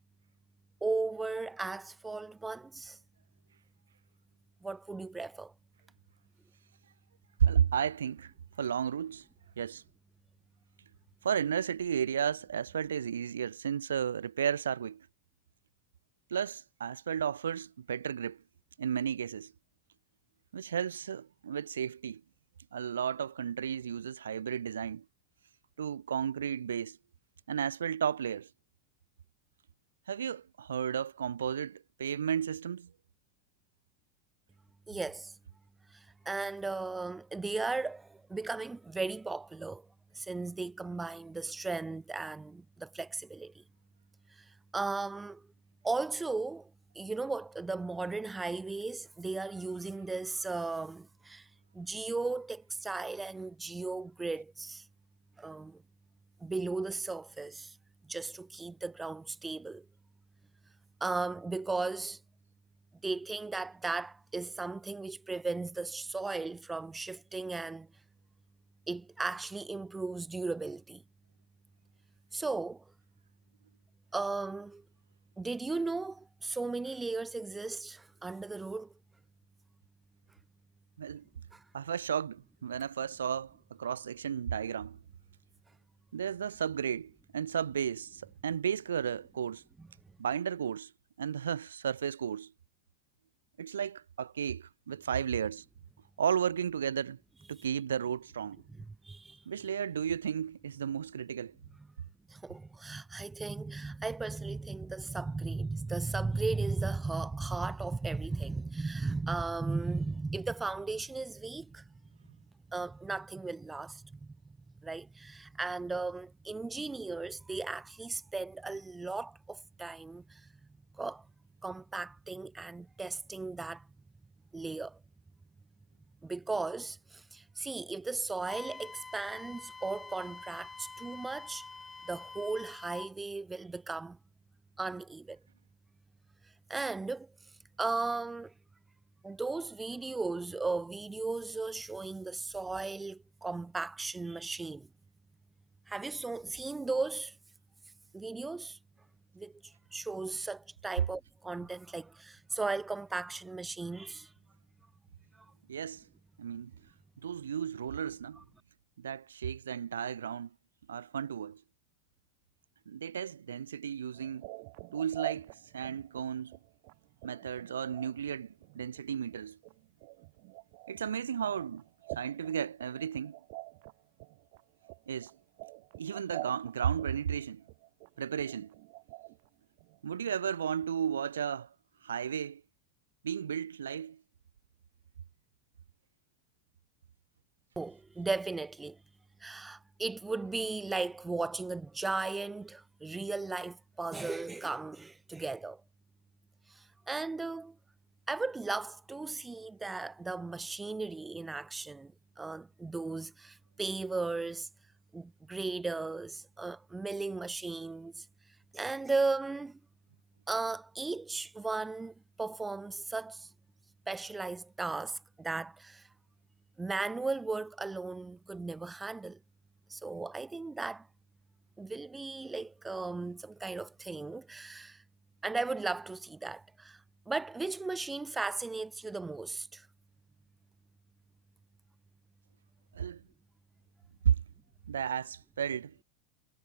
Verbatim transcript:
over asphalt ones? What would you prefer? Well, I think for long routes, yes. For inner city areas, asphalt is easier since uh, repairs are quick. Plus, asphalt offers better grip in many cases, which helps uh, with safety. A lot of countries uses hybrid design to concrete base and asphalt top layers. Have you heard of composite pavement systems? Yes, and um, they are becoming very popular since they combine the strength and the flexibility. Um, Also, you know what? The modern highways they are using this um, geotextile and geogrids um, below the surface just to keep the ground stable. Um, because they think that that is something which prevents the soil from shifting and it actually improves durability. So, um, did you know so many layers exist under the road? Well, I was shocked when I first saw a cross section diagram. There's the subgrade and subbase and base cor- course, binder course, and the surface course. It's like a cake with five layers, all working together to keep the road strong. Which layer do you think is the most critical? I think, I personally think the subgrade. The subgrade is the ha- heart of everything. Um, if the foundation is weak, uh, nothing will last, right? And um, engineers, they actually spend a lot of time co- compacting and testing that layer because see if the soil expands or contracts too much the whole highway will become uneven and um, those videos uh, videos uh, showing the soil compaction machine, have you so- seen those videos which shows such type of content like soil compaction machines? Yes, I mean those huge rollers, na, that shakes the entire ground are fun to watch. They test density using tools like sand cones methods or nuclear density meters. It's amazing how scientific e- everything is, even the gou- ground penetration preparation. Would you ever want to watch a highway being built live? Oh, definitely. It would be like watching a giant real life puzzle come together. And uh, I would love to see that the machinery in action, uh, those pavers, graders, uh, milling machines, and um, uh, each one performs such specialized tasks that manual work alone could never handle. So I think that will be like um, some kind of thing, and I would love to see that. But which machine fascinates you the most? Well, the asphalt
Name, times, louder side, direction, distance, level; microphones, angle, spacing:
voice 1, 0.8-3.0 4.6-5.5 34.9-35.4 35.9-39.9 40.1-43.6 44.3-45.4 45.8-46.7 46.9-54.9 55.4-55.8 56.4-57.8 58.1-59.8 61.0-62.2 63.0-67.9 68.9-71.0 72.3-72.8 74.1-74.8 75.4-78.9 81.5-81.6 99.0-99.4 102.3-111.8 112.7-114.3 114.8-120.5 120.9-121.3 121.6-123.9 124.5-125.0 126.2-131.7 132.1-134.2 134.8-135.4 136.4-138.5 139.2-144.9 145.9-147.4 148.1-148.8 149.3-154.3 155.3-155.5 158.4-158.5 187.8-189.0 189.4-195.8 196.7-197.7 198.3-204.7 205.1-209.8 210.5-213.5 214.1-216.1 216.8-219.4 219.9-221.1 221.8-225.0 225.4-229.9, right 3 dB, 15° right, 1.1 m, -36 dB
voice 2, 7.4-8.3 8.6-9.2 9.6-9.8 11.2-15.1 16.3-18.4 18.8-19.5 20.5-22.2 22.7-25.0 25.8-27.0 27.5-28.5 30.1-32.9 81.0-81.2 81.7-85.0 86.1-89.6 90.2-90.9 91.2-92.5 93.6-95.6 96.2-97.2 97.5-98.6 99.5-101.5 155.7-156.0 156.4-156.7 157.2-158.4 159.0-160.5 160.9-161.6 162.9-164.5 164.9-166.6 167.2-169.6 170.9-171.8 172.1-173.3 175.1-175.3 175.9-177.6 178.2-178.8 180.0-181.7 182.0-182.6 183.2-184.2 232.9-233.2 234.2-234.4 234.9-236.0, right 8 dB, 80° right, 1.2 m, -33 dB
Wind instrument woodwind instrument, 128.5-133.1, left 4 dB, 15° left, 1.6 m, -47 dB
sound 1, 164.1-179.5 179.8-180.2 180.5-180.6 180.8-180.9, right 32 dB, 60° right, 1.7 m, -47 dB
figure-of-eight pair, 85°, 0 cm